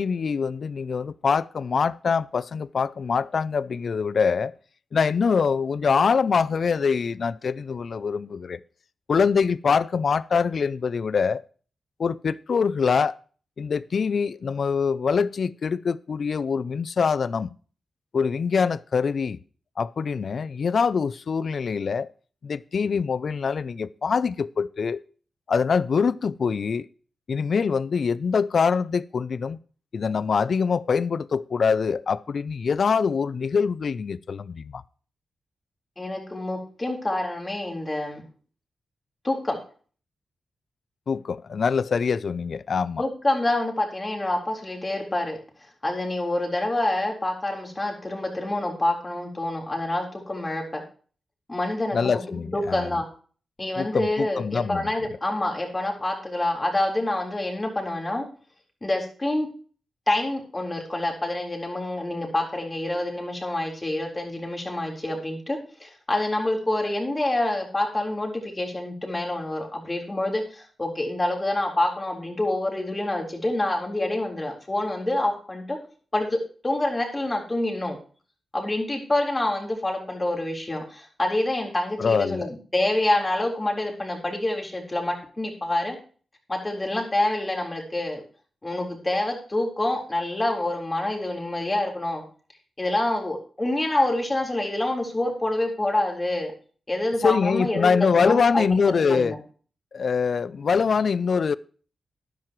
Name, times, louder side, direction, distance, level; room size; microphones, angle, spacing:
voice 1, 0.0-4.5 4.9-8.6 9.1-11.4 12.0-13.2 13.6-17.5 18.1-19.4 19.8-22.1 22.4-25.0 25.5-26.9 27.3-29.6 29.9-34.8 41.1-43.1 51.9-52.9 53.8-54.9 82.0-82.5 97.2-99.3 99.9-101.6, left 5 dB, 65° left, 0.5 m, -24 dB
voice 2, 36.0-38.2 39.2-39.6 43.0-50.8 51.5-53.0 53.6-58.3 58.8-59.5 60.1-75.8 76.1-78.0 78.5-86.0 86.5-88.2 88.6-92.2 92.8-96.5 96.9-99.4, left 1 dB, 25° left, 4.0 m, -27 dB
13.5 x 10.5 x 3.1 m
cardioid pair, 60°, 0 cm